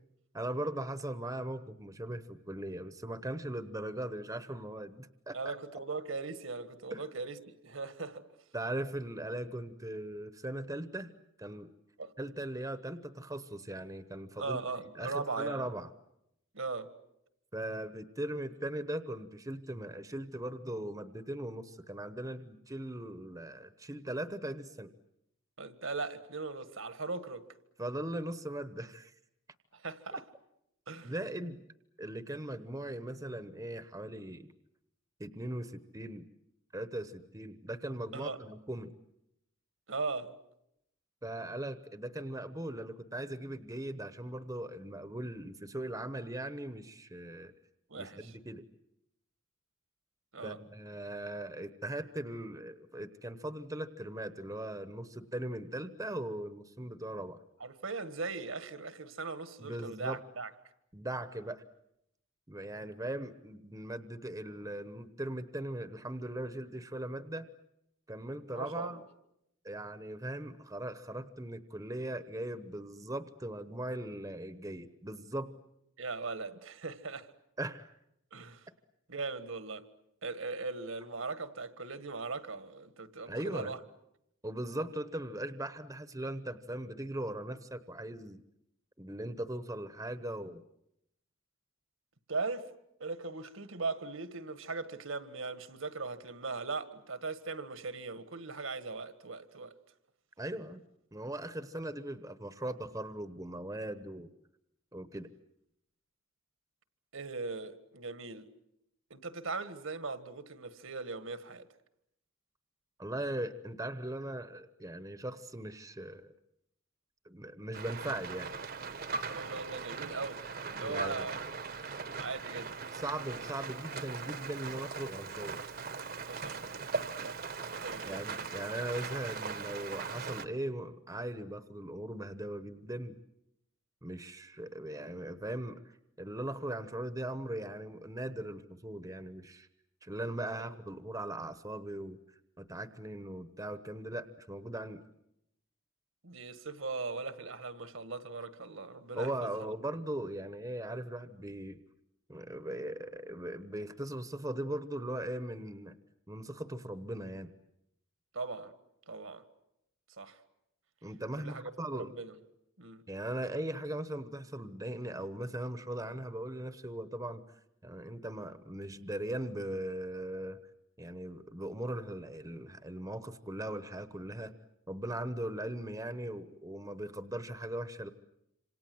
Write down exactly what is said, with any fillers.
انا برضه حصل معايا موقف مشابه في الكليه، بس ما كانش للدرجه دي، مش عشر مواد. انا كنت موضوع كارثي، انا كنت موضوع كارثي. انت عارف ال- انا كنت في سنه تالتة، كان تالتة اللي هي تالتة تخصص، يعني كان فاضل اه لي اه اخر رابعة سنه يعني. رابعه. اه ففي الترم التاني ده كنت شلت ما شلت برضه مادتين ونص. كان عندنا تشيل تشيل ثلاثه تعيد السنه. انت لا، اتنين ونص على الحروكروك. فضل لي نص ماده. زائد اللي كان مجموعي مثلا ايه حوالي اتنين وستين تلاتة وستين، ده كان مجموع اه تراكمي. اه فقالك ده كان مقبول. انا كنت عايز اجيب الجيد عشان برضو المقبول في سوق العمل يعني مش مش قد وحش. كده. اه فاتهدت ال... كان فاضل ثلاث ترمات، اللي هو النص التاني من تالتة والنصين بتوع رابعة. حرفيا زي اخر اخر سنة ونص دول كانوا داعك بالظبط. داعك. دعك بقى. يعني فاهم. مادة ال- الترم التاني من- الحمد لله ما شلتش ولا مادة. كملت ما شاء رابعة. الله. يعني فاهم، خر- خرجت من الكلية جايب بالظبط مجموعي الجيد بالظبط. يا ولد. جامد والله. ال- ال- المعركة بتاع الكلية دي معركة انت بتبقى بتاخدها ايوه. لوحدك. وبالظبط، وانت ما بيبقاش بقى حد حاسس ان هو انت فاهم بتجري ورا نفسك وعايز ان انت توصل لحاجة و... انت عارف، انا كان مشكلتي مع كليتي ان مفيش حاجة بتتلم، يعني مش مذاكرة وهتلمها، لا انت عايز تعمل مشاريع وكل حاجة عايزة وقت وقت وقت. ايوه. ما هو اخر سنة دي بيبقى في مشروع تخرج ومواد و... وكده. إيه جميل. انت بتتعامل ازاي مع الضغوط النفسية اليومية في حياتك؟ والله انت عارف ان انا يعني شخص مش م- مش بنفعل يعني. ما شاء الله جميل قوي. اللي هو يعني عادي جدا. صعب صعب جدا جدا ان انا اخرج عصبي. ما شاء الله. جميل. يعني يعني انا مثلا لو حصل ايه عادي باخد الامور بهداوه جدا. مش يعني فاهم. اللي انا اخرج عن شعوري دي امر يعني نادر الحصول، يعني مش مش اللي انا بقى هاخد الامور على اعصابي و- واتعكنن وبتاع والكلام ده، لا مش موجود عندي. دي صفة ولا في الأحلام، ما شاء الله تبارك الله، ربنا هو يحفظها هو لك. برضه يعني ايه، عارف الواحد بي بي- بيكتسب الصفه دي برضه اللي هو ايه من من ثقته في ربنا يعني. طبعا طبعا. صح. انت كل مهما حاجة بتاعت حصل، ربنا. مم. يعني انا اي حاجه مثلا بتحصل تضايقني او مثلا انا مش راضي عنها بقول لنفسي هو طبعا يعني انت ما مش دريان ب يعني بامور ال- ال- المواقف كلها والحياه كلها. ربنا عنده العلم يعني و- وما بيقدرش حاجه وحشه.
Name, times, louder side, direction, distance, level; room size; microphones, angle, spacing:
voice 1, 0.3-5.5 6.9-7.0 8.5-11.1 11.4-11.7 12.2-15.9 17.5-24.9 27.8-29.1 31.0-31.6 32.0-34.5 35.2-36.2 36.7-38.9 41.2-47.5 48.0-48.6 50.4-57.4 59.6-60.2 60.9-61.6 62.5-67.5 68.1-69.0 69.6-75.5 77.6-77.9 83.3-83.7 84.4-88.4 89.0-90.6 100.4-100.8 101.1-104.3 104.9-105.3 113.0-116.3 117.2-118.5 120.8-121.2 122.9-125.6 128.1-133.2 134.0-139.7 140.0-142.2 142.6-145.0 149.1-151.8 152.3-156.0 156.3-157.5 161.0-162.1 163.1-167.4 167.8-170.6 171.0-174.5 174.9-178.1, right 1 dB, 15° right, 1.0 m, -39 dB
voice 2, 5.3-8.2 12.0-12.1 14.4-15.6 16.5-16.9 25.6-27.4 29.7-30.3 30.9-31.1 38.1-38.4 39.9-40.3 47.9-48.3 50.3-50.6 57.6-60.5 68.5-69.0 76.0-77.3 78.3-78.7 79.1-79.9 80.2-83.8 92.3-92.7 93.0-99.7 107.1-108.5 109.1-111.7 119.3-120.4 120.7-121.4 122.2-122.8 126.3-126.8 127.2-127.4 127.7-128.2 140.6-140.8 146.2-149.7 158.3-158.7 159.1-159.4 160.2-160.4 161.4-162.3 162.8-163.0, right 3 dB, 75° right, 1.7 m, -39 dB
Rain, 117.7-130.5, right 4 dB, 45° right, 1.1 m, -40 dB
27.0 x 26.5 x 7.9 m
head